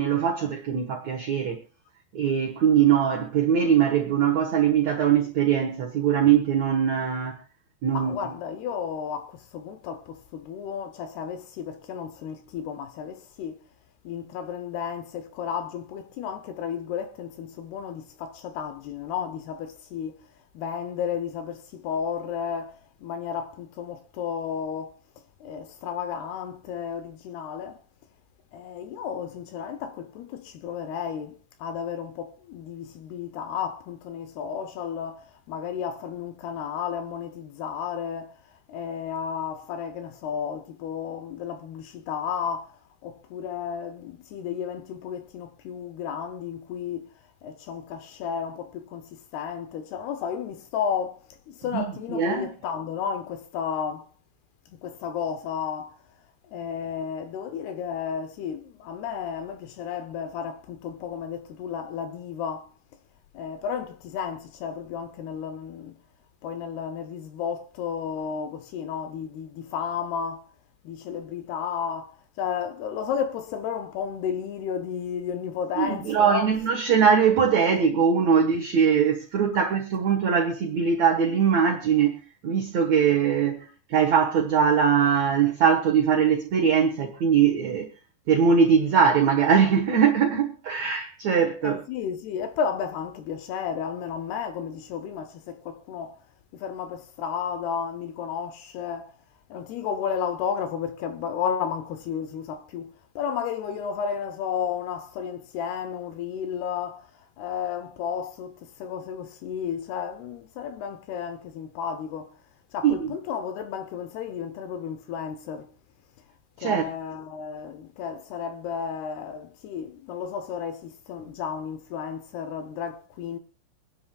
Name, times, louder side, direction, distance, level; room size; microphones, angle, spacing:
voice 1, 0.0-1.6 2.1-7.4 7.8-8.2 51.7-52.5 75.8-82.2 82.4-87.9 88.3-91.8 112.8-113.1 116.6-116.8, right 7 dB, 85° right, 1.5 m, -21 dB
voice 2, 7.9-13.6 14.1-20.2 20.5-25.0 25.4-27.8 28.5-47.1 47.4-54.1 54.8-56.0 56.5-62.7 63.3-66.0 66.4-70.5 70.8-76.6 91.6-96.2 96.5-99.1 99.5-112.4 112.7-115.7 116.6-123.4, left 7 dB, 75° left, 2.4 m, -33 dB
26.0 x 11.0 x 2.3 m
omnidirectional pair, 5.2 m